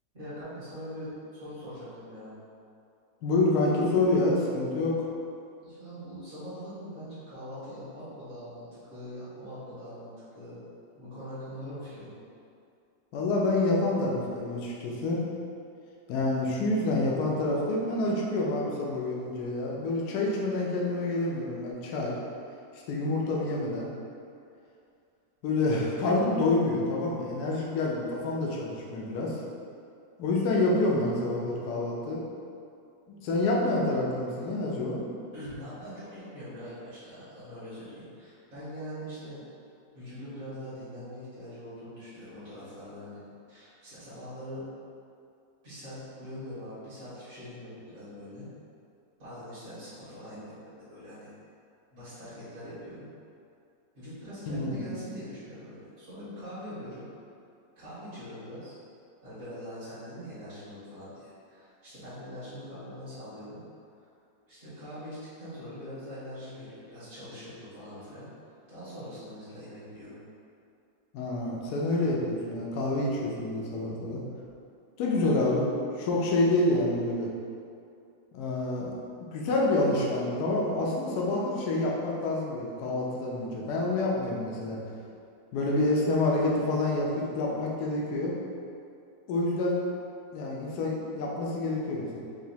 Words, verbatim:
Ya kanka sana bir soru soracaktım ya. Buyur kanki sor ya sıkıntı yok. Ya bu sabahları bence kahvaltı yapmak mı daha mantıklı, yapmamak mı daha mantıklı? Bu konu hakkında var mı fikrin? Valla ben yapan taraftayım açıkçası. Yani şu yüzden yapan taraftayım. Ben acıkıyorum abi sabah uyanınca ya. Böyle çay içmeden kendime gelemiyorum ben. Çay, işte yumurtamı yemeden. Böyle karnım doymuyor, tamam mı? Enerjim gelmiyor. Kafam da çalışmıyor biraz. O yüzden yapıyorum ben sabahları kahvaltı. Sen yapmayan tarafta mısın ya acaba? Abi ben çok yapmıyorum ya ilk başta. Sana öyle söyleyeyim. Ben genelde işte vücudun biraz daha dinlenmeye ihtiyacı olduğunu düşünüyorum o taraflarda hani. Mesela sabahları bir saat uyanıyorum abi. Bir saat hiçbir şey yemiyorum biraz böyle. Bazen işte hani spor falan yapıyorum ben de böyle hani basit hareketler yapıyorum. Vücut biraz kendine Hmm. gelsin diye düşünüyorum öyle. Sonra bir kahve yapıyorum. Kahve içiyorum biraz. Hani biraz daha hani sen dedin ya enerjim yok falan diye. İşte ben de enerjimi kahveden sağlıyorum. İşte kahve içtikten sonra biraz daha enerjim geliyor. Biraz çalışıyorum falan filan. Daha sonrasında mesela yemek yiyorum. Ha, sen öyle yapıyorsun yani kahve içiyorsun bir de sabahları. Da güzel abi. Çok şey değil yani böyle. Ee, Güzel bir alışkanlık, tamam mı? Aslında sabahları şey yapmak lazım böyle kahvaltıdan önce. Ben onu yapmıyorum mesela. Böyle bir esneme hareketi falan yap yapmak gerekiyor. O yüzden yani insan yapması gerekiyor mesela.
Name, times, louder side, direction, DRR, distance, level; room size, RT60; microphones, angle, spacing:
voice 1, 0.1-2.3 5.6-10.6 10.9-12.1 35.3-39.4 39.9-43.2 43.5-44.7 45.6-48.5 49.2-51.3 51.9-53.1 53.9-57.0 57.7-58.7 59.2-63.6 64.5-68.3 68.7-70.2, equal, 40° right, -14 dB, 1.7 m, -42 dB
voice 2, 3.2-5.1 13.1-15.2 16.1-22.2 22.9-23.9 25.4-29.4 30.2-32.2 33.1-35.1 54.5-54.9 71.1-74.2 75.0-77.3 78.3-78.9 79.3-84.8 85.5-88.3 89.3-89.8 90.3-92.2, left 2 dB, 70° left, -3 dB, 1.1 m, -27 dB
5.0 x 2.8 x 2.8 m, 2.5 s
omnidirectional pair, 2.0 m